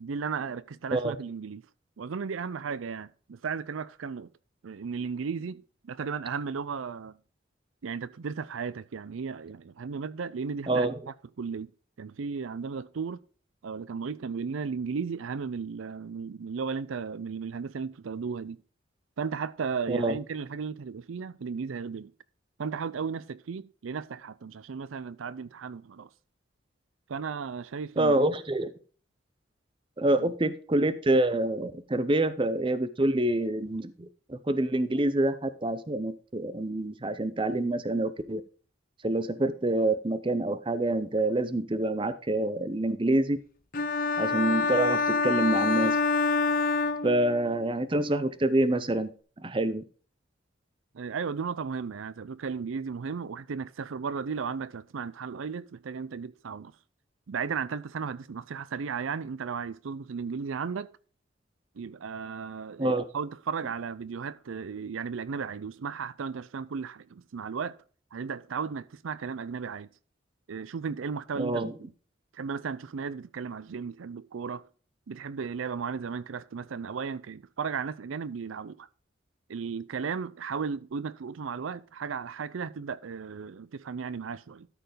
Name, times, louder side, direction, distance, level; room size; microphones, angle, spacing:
voice 1, 0.0-1.6 2.0-4.3 4.6-7.2 7.8-11.7 12.0-13.2 13.6-18.6 19.2-22.1 22.6-26.1 27.1-28.3 30.2-30.3 50.9-56.7 57.3-60.9 61.8-67.8 68.1-69.9 70.5-71.9 72.3-74.6 75.1-78.9 79.5-84.7, right 5 dB, 85° right, 0.5 m, -35 dB
voice 2, 28.0-28.7 30.0-38.4 39.0-43.4 44.2-46.0 47.0-49.1 49.4-49.8 62.8-63.0 71.4-71.7, right 1 dB, 25° right, 0.6 m, -27 dB
sound 1, 43.7-47.6, left 4 dB, 45° left, 0.9 m, -26 dB
13.0 x 4.7 x 5.0 m
head